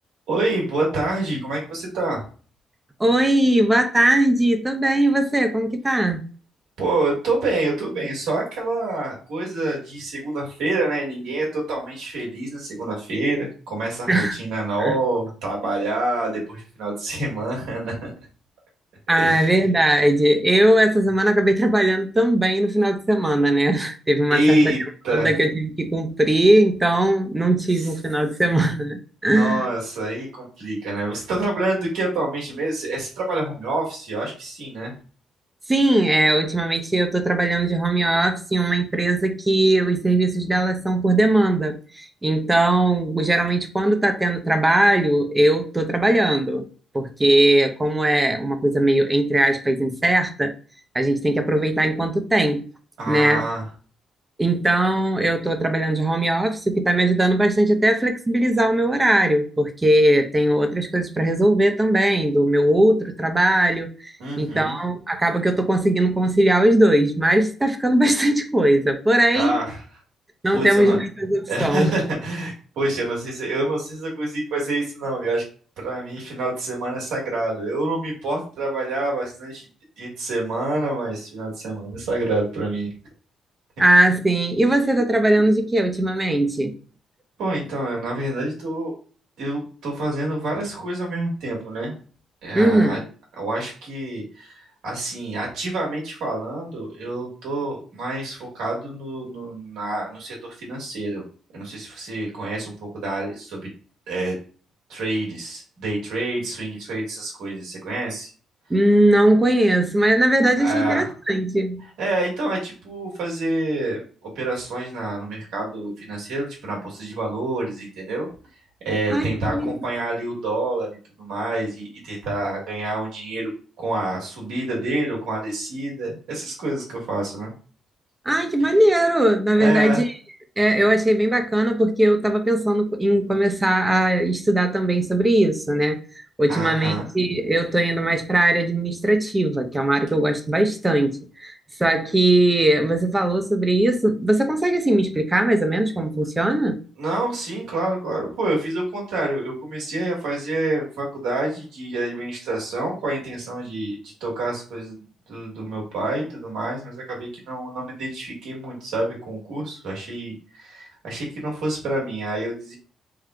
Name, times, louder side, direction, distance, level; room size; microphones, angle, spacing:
voice 1, 0.3-2.2 6.8-18.1 19.1-19.6 24.3-25.3 27.7-27.9 29.2-34.9 53.0-53.6 64.2-64.8 69.3-69.8 70.5-71.0 71.5-75.4 75.8-79.7 80.0-82.9 87.4-88.9 89.4-92.0 92.4-93.0 93.4-101.2 101.5-103.7 104.1-104.4 104.9-108.3 110.6-111.1 112.0-114.0 114.4-118.3 118.8-123.5 123.8-127.5 129.6-130.0 136.5-137.0 147.0-162.8, right 2 dB, 85° right, 2.0 m, -27 dB
voice 2, 3.0-6.2 14.1-14.4 14.8-15.0 19.1-24.6 25.1-29.7 35.7-46.7 46.9-50.5 50.9-52.6 53.1-53.4 54.4-69.6 70.4-71.9 83.8-86.7 92.5-93.0 108.7-111.8 119.1-119.7 128.3-130.0 130.6-146.8, right 1 dB, 15° right, 0.7 m, -19 dB
3.8 x 2.3 x 4.3 m
cardioid pair, 90°, 0 cm